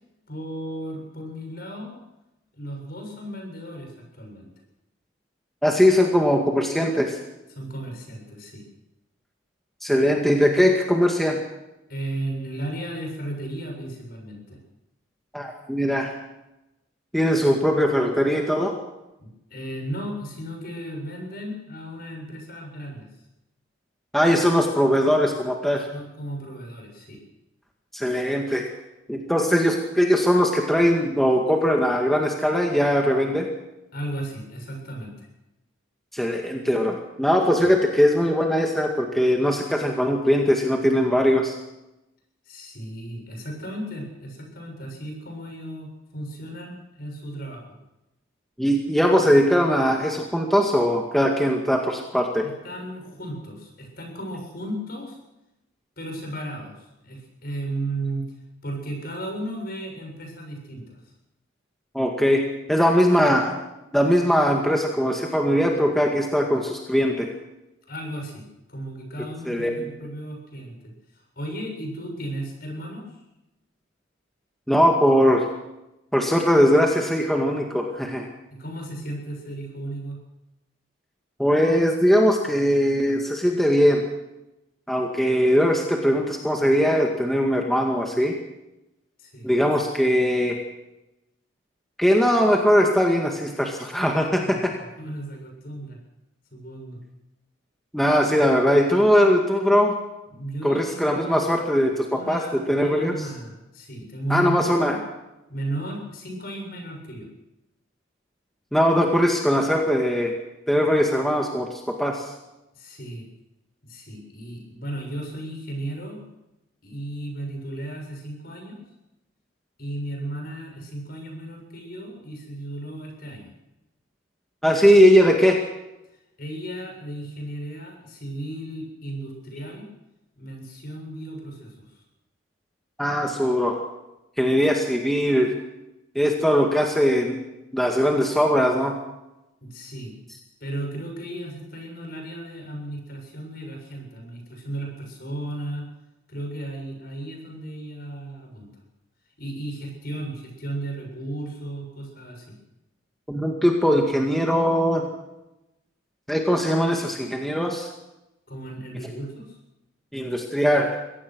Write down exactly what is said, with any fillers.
Por, por mi lado, los dos son vendedores actualmente. Ah, sí, son como comerciantes. Son comerciantes, sí. Excelente. ¿Y de qué comercian? En el área de ferretería principalmente. Mira, ¿tienen su propia ferretería y todo? Eh, no, sino que venden a unas empresas grandes. Ah, y son los proveedores como tal. Son como proveedores, sí. Excelente. Entonces ellos, ellos son los que traen o compran a gran escala y ya revenden. Algo así, exactamente. Excelente, bro. No, pues fíjate que es muy buena esa porque no se casan con un cliente, sino tienen varios. Sí, exactamente, exactamente. Así es como ellos funcionan en su trabajo. ¿Y, y ambos se dedicaron a eso juntos o cada quien está por su parte? Están juntos, están como juntos, pero separados. Es- em, porque cada uno ve empresas distintas. Ok, es la misma, la misma empresa como decía familiar, pero cada quien está con sus clientes. Algo así, como que cada uno tiene sus Excelente. propios clientes. Oye, ¿y tú tienes hermanos? No, por, por suerte, o desgracia, soy hijo único. ¿Y cómo se siente ser hijo único? Pues digamos que se siente bien, aunque luego si te preguntas cómo sería tener un hermano o así, Sí. digamos que, que no, mejor está bien así estar solo. Uno se acostumbra, supongo. No, sí, la verdad. ¿Y tú, tú, bro? Yo ¿Corriste con la misma suerte de tus papás de una, tener tengo varios? una, sí, tengo Ah, un nomás hermano una. menor, cinco años menor que yo. No, no corriste con la suerte de tener varios hermanos como tus papás. Sí, sí. Y bueno, yo soy ingeniero y me titulé hace cinco años y mi hermana es cinco años menor que yo y se tituló este año. Ah, sí, ¿y ella de qué? Ella de Ingeniería Civil Industrial, mención bioprocesos. Ah, su ingeniería civil. Es todo lo que hacen las grandes obras, ¿no? Sí, pero creo que ella se está yendo al área de administración de la gente, administración de las personas. Creo que ahí, ahí es donde ella apunta. Y, y gestión, gestión de recursos, cosas así. Como un tipo de ingeniero. ¿Eh? ¿Cómo se llaman esos ingenieros? Como en, en recursos. Industrial.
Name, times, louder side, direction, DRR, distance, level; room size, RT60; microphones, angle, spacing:
voice 1, 0.3-2.0 2.5-4.5 7.5-8.6 11.9-14.6 19.2-23.1 25.9-27.2 33.9-35.3 37.6-37.7 42.4-47.6 52.4-55.2 56.0-58.2 58.6-61.0 67.9-73.1 78.5-80.2 89.2-89.5 94.5-96.0 96.5-97.0 100.3-101.5 102.1-105.0 105.5-107.3 112.7-113.3 113.8-116.2 116.8-118.8 119.8-123.5 126.4-129.9 130.4-131.9 139.6-140.1 140.6-145.9 146.3-148.7 149.4-152.5 158.5-159.6, right 1 dB, 50° left, 2 dB, 7.6 m, -35 dB
voice 2, 5.6-7.2 9.8-11.4 15.3-16.1 17.1-18.7 24.1-25.9 27.9-28.6 29.1-33.5 36.1-41.5 48.6-52.5 61.9-62.4 62.7-63.6 63.9-67.3 69.5-69.9 74.7-75.4 76.1-78.3 81.4-84.0 84.9-88.3 89.4-90.6 92.0-94.7 97.9-99.9 100.6-103.1 104.3-105.0 108.7-110.3 110.7-112.3 124.6-125.6 133.0-133.8 134.4-135.5 136.2-137.4 137.7-138.9 153.3-155.0 156.3-157.9 160.1-161.0, equal, ahead, 1 dB, 2.0 m, -20 dB
23.5 x 17.5 x 6.4 m, 0.93 s
head